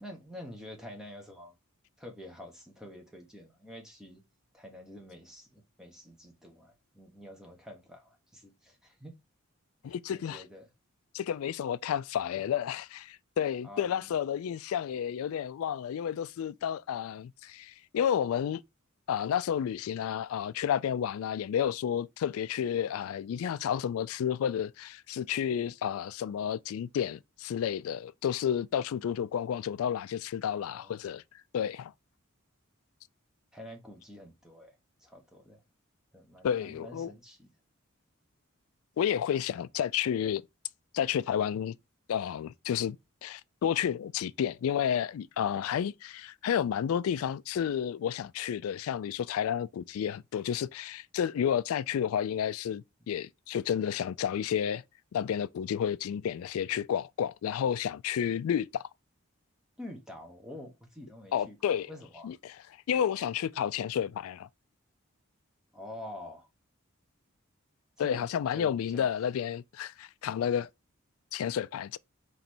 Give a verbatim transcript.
那那你觉得台南有什么特别好吃、特别推荐吗？因为其实台南就是美食美食之都啊，你你有什么看法吗？就是，哎，这个这个没什么看法耶，那对、哦、对那时候的印象也有点忘了，因为都是到啊、呃，因为我们。啊、呃，那时候旅行啊，啊、呃，去那边玩啊，也没有说特别去啊、呃，一定要找什么吃，或者是去啊、呃、什么景点之类的，都是到处走走逛逛，走到哪就吃到哪，或者对。台南古迹很多哎，超多的，蛮对，蛮神奇的。我也会想再去再去台湾，呃，就是多去几遍，因为呃还。还有蛮多地方是我想去的，像你说台南的古迹也很多，就是这如果再去的话，应该是也就真的想找一些那边的古迹或者景点那些去逛逛，然后想去绿岛。绿岛哦，我自己都没去过。哦，对，为什么？因为我想去考潜水牌啊。哦，对，好像蛮有名的那边考那个潜水牌。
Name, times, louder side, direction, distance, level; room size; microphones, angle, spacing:
voice 1, 0.0-1.6 2.0-4.2 4.5-9.1 10.1-10.7 13.6-14.1 30.7-31.1 33.5-34.7 35.0-35.6 36.1-37.5 59.8-62.3 65.7-66.5 68.0-69.1, left 1 dB, 5° right, 1.0 m, -47 dB
voice 2, 9.8-10.4 11.1-18.6 19.1-31.2 31.5-31.9 36.4-37.1 39.0-40.4 40.9-41.8 42.1-43.0 43.2-54.8 55.1-58.8 61.3-61.9 62.2-62.6 62.9-64.5 68.0-70.7 71.3-72.0, left 9 dB, 80° left, 0.3 m, -31 dB
4.0 x 3.1 x 4.2 m
head